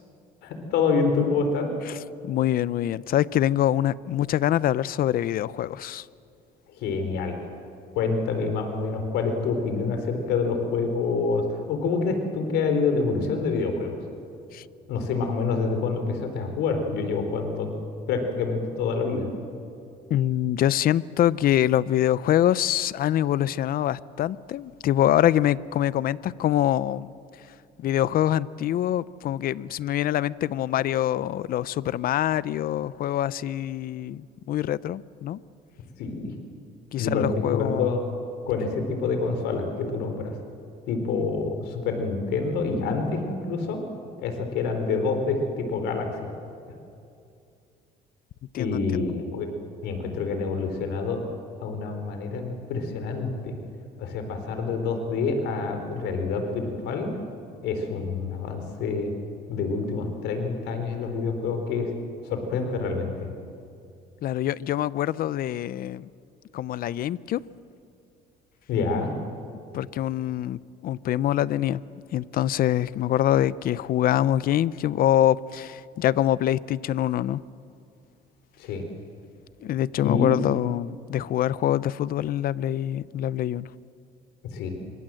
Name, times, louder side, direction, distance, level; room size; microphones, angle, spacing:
voice 1, 0.4-1.7 6.8-7.4 7.9-14.0 14.9-17.7 18.1-19.3 36.0-36.3 37.0-38.1 38.5-40.3 40.9-43.8 44.2-46.2 48.6-49.5 49.8-51.2 51.6-53.5 54.0-57.1 57.6-59.1 59.5-61.9 62.2-63.3 68.7-69.1 78.6-78.8 80.0-80.3 84.5-84.7, left 4 dB, 85° left, 4.3 m, -27 dB
voice 2, 1.9-6.1 14.5-14.6 20.1-27.1 27.8-35.4 36.9-38.0 48.5-49.0 64.2-66.1 66.5-67.4 69.7-71.8 72.1-77.4 79.6-83.7, left 12 dB, 60° left, 0.7 m, -25 dB
28.0 x 24.5 x 7.8 m
cardioid pair, 110°, 17 cm